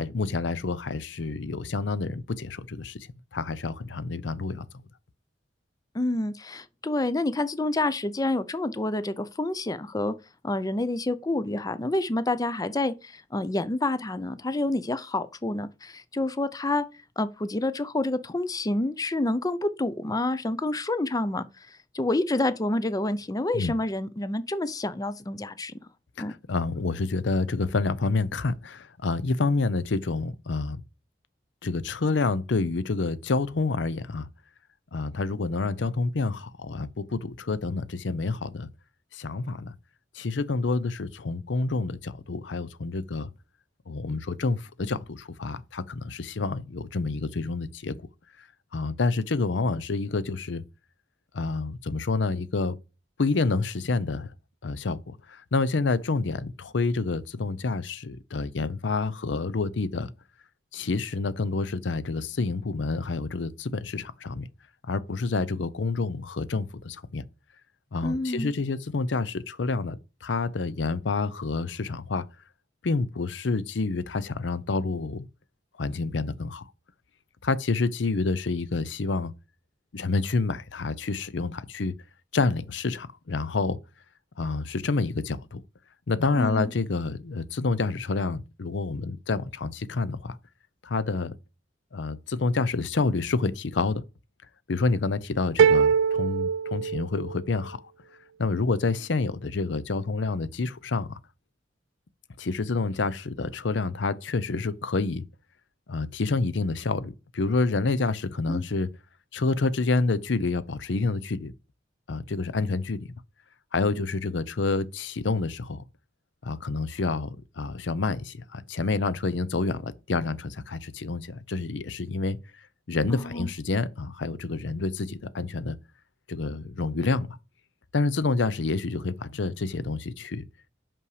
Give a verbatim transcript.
目前来说还是有相当的人不接受这个事情的，它还是要很长的一段路要走的。嗯，对，那你看自动驾驶既然有这么多的这个风险和，呃，人类的一些顾虑哈，那为什么大家还在，呃，研发它呢？它是有哪些好处呢？就是说它，呃，普及了之后，这个通勤是能更不堵吗？是能更顺畅吗？就我一直在琢磨这个问题，那为什嗯。么人人们这么想要自动驾驶呢？嗯。呃，我是觉得这个分两方面看。啊，一方面呢，这种，呃，这个车辆对于这个交通而言啊，啊，它如果能让交通变好啊，不不堵车等等这些美好的想法呢，其实更多的是从公众的角度，还有从这个我们说政府的角度出发，它可能是希望有这么一个最终的结果。啊，但是这个往往是一个就是，呃，怎么说呢，一个不一定能实现的，呃，效果。那么现在重点推这个自动驾驶的研发和落地的，其实呢，更多是在这个私营部门，还有这个资本市场上面，而不是在这个公众和政府的层面。啊，其实嗯。这些自动驾驶车辆呢，它的研发和市场化，并不是基于它想让道路环境变得更好，它其实基于的是一个希望人们去买它、去使用它、去占领市场，然后，啊，是这么一个角度。那当然了，嗯。这个，呃，自动驾驶车辆，如果我们再往长期看的话，它的，呃，自动驾驶的效率是会提高的。比如说你刚才提到的这个通通勤会不会变好，那么如果在现有的这个交通量的基础上啊，其实自动驾驶的车辆，它确实是可以，呃，提升一定的效率。比如说人类驾驶可能嗯。是车和车之间的距离要保持一定的距离，啊，这个是安全距离嘛。还有就是这个车启动的时候，啊，可能需要啊，需要慢一些啊，前面一辆车已经走远了，第二辆车才开始启动起来，这是也是因为人的反应哦。时间，啊，还有这个人对自己的安全的这个冗余量吧。但是自动驾驶也许就可以把这这些东西去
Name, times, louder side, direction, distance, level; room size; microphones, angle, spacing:
voice 1, 0.0-4.8 23.5-23.7 26.2-30.8 31.6-34.3 34.9-38.7 39.1-39.7 40.1-43.3 43.9-48.0 48.7-50.6 51.3-52.7 53.2-54.3 54.6-60.1 60.7-64.5 64.9-67.2 67.9-72.3 72.8-75.3 75.8-76.7 77.4-79.3 79.9-81.9 82.3-83.8 84.4-85.6 86.1-90.4 90.8-91.3 91.9-94.0 94.7-97.8 98.4-101.2 102.4-105.2 105.9-108.9 109.3-111.5 112.1-113.1 113.7-115.8 116.4-122.4 122.9-125.8 126.3-127.4 127.9-130.4, left 3 dB, 70° left, 0.6 m, -28 dB
voice 2, 5.9-10.1 10.4-16.8 17.2-25.7 26.2-26.3 68.0-68.5 86.4-86.7 108.5-108.6 123.1-123.5, left 2 dB, 20° left, 0.5 m, -28 dB
sound 1, 95.6-97.6, right 6 dB, 85° right, 0.3 m, -22 dB
5.6 x 5.4 x 4.9 m
head